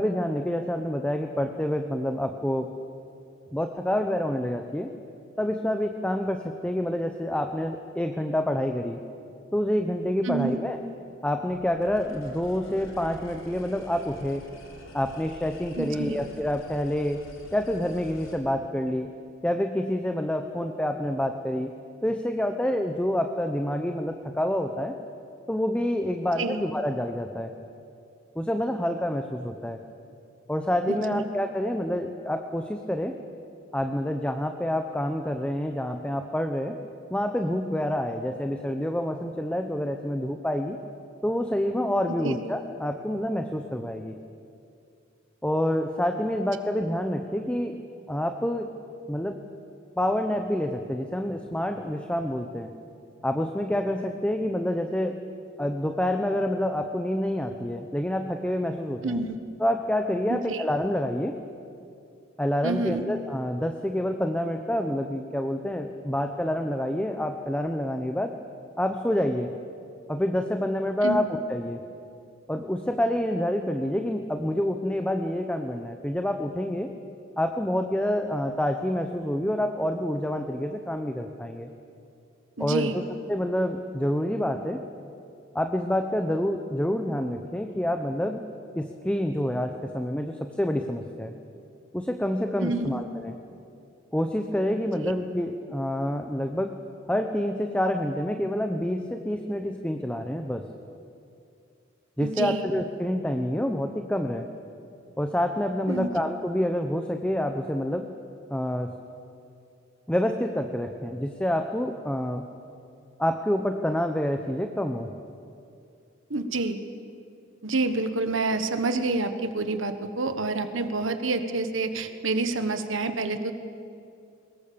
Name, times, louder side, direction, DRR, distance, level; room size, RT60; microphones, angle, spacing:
voice 1, 0.0-2.7 3.5-4.9 5.4-9.0 9.5-10.8 11.2-14.4 14.9-17.2 17.5-19.1 19.4-21.7 22.0-25.0 25.5-27.5 28.4-29.8 30.5-33.1 33.7-36.8 37.1-40.8 41.2-44.1 45.4-47.8 48.1-48.7 49.1-49.4 50.0-52.7 53.2-55.2 55.6-59.2 59.6-61.3 62.4-68.3 68.8-69.5 70.1-71.8 72.5-76.9 77.4-81.7 82.6-83.0 83.3-84.8 85.5-88.4 88.8-91.3 91.9-93.3 94.1-96.8 97.1-100.6 102.2-104.5 105.2-108.1 108.5-108.9 110.1-112.5 113.2-115.1, left 1 dB, 5° left, 5 dB, 0.9 m, -27 dB
voice 2, 10.2-10.6 15.8-16.2 26.4-26.6 30.9-31.2 42.2-42.3 59.0-59.4 60.3-60.6 62.6-63.0 71.0-71.2 82.6-82.9 92.6-93.0 95.0-95.1 102.2-102.6 105.9-106.1 116.3-116.8 117.6-123.5, right 3 dB, 70° right, 9 dB, 1.4 m, -28 dB
sound 1, 11.5-18.3, left 1 dB, 75° left, 4.0 m, -47 dB
23.0 x 21.0 x 7.0 m, 2.5 s
head